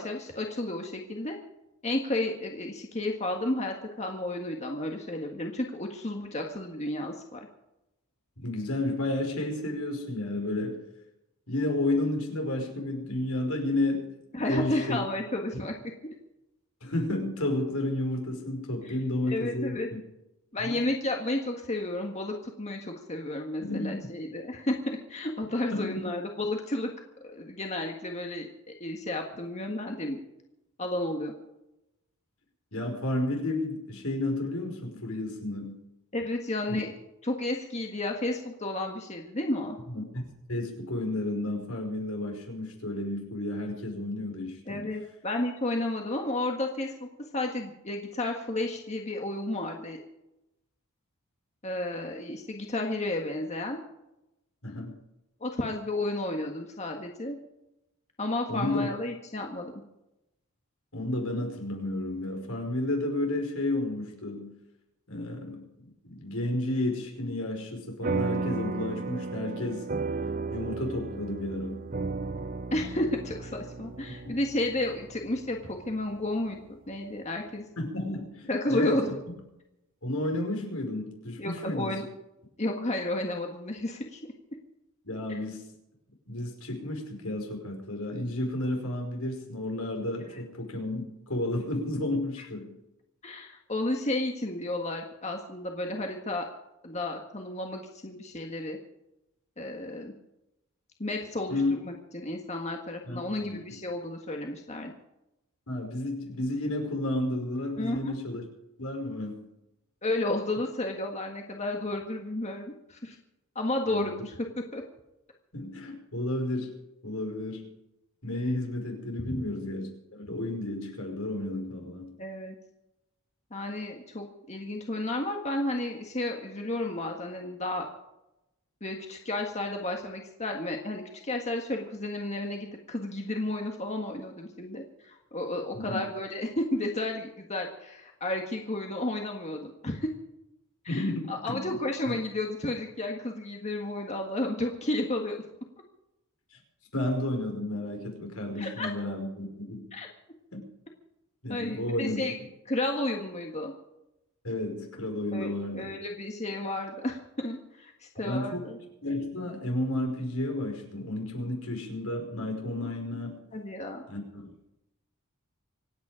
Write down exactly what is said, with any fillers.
açılıyor o şekilde. En kay eee, keyif aldığım hayatta kalma oyunuydu ama öyle söyleyebilirim. Çünkü uçsuz bucaksız bir dünyası var. Güzelmiş. Bayağı şey seviyorsun yani böyle. Yine oyunun içinde başka bir dünyada yine Hayatta erişkin. kalmaya çalışmak. Tavukların yumurtasını toplayayım, domatesi Evet, evet. ekeyim. Ben yemek yapmayı çok seviyorum. Balık tutmayı çok seviyorum mesela şeyde. O tarz oyunlarda. Balıkçılık eee, genellikle böyle eee, şey yaptığım, yönlendiğim alan oluyor. Ya Farmville'in şeyini hatırlıyor musun? Furyasını. Evet ya ne çok eskiydi ya. Facebook'ta olan bir şeydi değil mi o? Facebook oyunlarından Farmville'le başlamıştı öyle bir furya. Herkes oynuyordu işte. Evet. Ben hiç oynamadım ama orada Facebook'ta sadece e, Guitar Flash diye bir oyun vardı. Ee, işte Guitar Hero'ya benzeyen. O tarz bir oyun oynuyordum sadece. Ama Onu da Farmville'da hiç şey yapmadım. onu da ben hatırlamıyorum ya. Farmville'de de böyle şey olmuştu. Ee, genci, yetişkini, yaşlısı falan herkese bulaşmıştı. Herkes yumurta topluyordu bir ara. Çok saçma. Bir de şeyde çıkmıştı ya, Pokemon Go muydu? Neydi? Herkes Evet. takılıyordu. Onu oynamış mıydın? Yok Düşmüş müydün? oyun yok hayır oynamadım neyse ki. Ya biz biz çıkmıştık ya sokaklara. İnce falan bilirsin. Oralarda çok Pokemon kovaladığımız olmuştu. Onu şey için diyorlar aslında, böyle haritada tanımlamak için bir şeyleri, e, maps Hı. oluşturmak için insanlar tarafından onun gibi bir Ha. şey olduğunu söylemişlerdi. Ha, bizi bizi yine kullandırdılar. Hı Bizi yine hı. çalıştırdılar mı? Öyle olduğunu söylüyorlar. Ne kadar doğrudur bilmiyorum. Ama doğrudur. Olabilir. Olabilir. Olabilir. Neye hizmet ettiğini bilmiyoruz gerçekten. Öyle oyun diye çıkardılar oynadık valla. Evet. Yani çok ilginç oyunlar var. Ben hani şey üzülüyorum bazen, hani daha böyle küçük yaşlarda başlamak isterdim. Ve hani küçük yaşlarda şöyle kuzenimin evine gidip kız giydirme oyunu falan oynuyordum şimdi. O, o, o kadar böyle detaylı güzel erkek oyunu oynamıyordum. A- Ama çok hoşuma gidiyordu çocukken kız giydirme oyunu. Allah'ım çok keyif alıyordum. Ben de oynadım merak etme kardeşimle beraber. Yani Ay, o bir de şey, oynadım. kral oyun muydu? Evet, kral oyunda Öyle, vardı. öyle bir şey vardı. İşte Ben çok vardı. küçük yaşta MMORPG'ye başladım. on iki on üç yaşında Knight Online'a Hadi ya.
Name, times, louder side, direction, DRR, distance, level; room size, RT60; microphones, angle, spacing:
voice 1, 0.0-1.4 1.8-7.5 14.3-15.7 18.8-18.9 19.3-19.9 20.5-26.9 27.3-30.2 30.8-31.3 36.1-36.9 37.2-39.8 44.6-47.1 47.3-50.0 51.6-53.8 55.4-57.4 58.2-59.7 72.7-77.7 78.5-79.1 81.4-82.1 82.6-84.2 85.3-85.4 93.2-96.4 96.8-98.8 99.6-100.1 101.0-104.9 107.8-108.1 110.0-113.2 113.5-114.4 114.7-114.8 119.2-119.4 122.2-122.5 123.5-127.9 128.8-140.1 140.8-145.4 148.6-148.9 149.9-150.1 151.5-152.3 152.7-153.7 155.3-155.5 155.7-158.8 163.5-164.0, left 1 dB, 30° left, 2 dB, 1.6 m, -32 dB
voice 2, 8.4-10.8 11.5-14.2 14.5-15.0 16.8-20.0 20.6-20.8 23.6-24.0 25.7-26.1 32.7-35.8 36.7-36.8 39.9-44.8 54.6-55.0 58.5-58.9 60.9-64.6 65.1-65.7 66.0-69.9 70.5-71.9 74.3-74.4 77.8-79.4 80.0-82.0 85.0-85.7 86.3-92.7 101.5-101.7 103.1-103.6 105.7-108.4 108.8-109.5 113.9-114.2 115.5-116.8 117.0-117.7 118.2-122.1 135.7-136.0 140.9-141.7 142.1-142.2 146.9-149.9 150.5-150.6 151.4-152.2 154.4-156.0 158.2-158.7 159.0-163.4 164.1-164.7, left 1 dB, 80° left, 2 dB, 5.2 m, -32 dB
sound 1, 68.0-76.8, right 3 dB, 40° right, 0.6 m, -34 dB
26.0 x 9.5 x 5.1 m, 0.90 s
head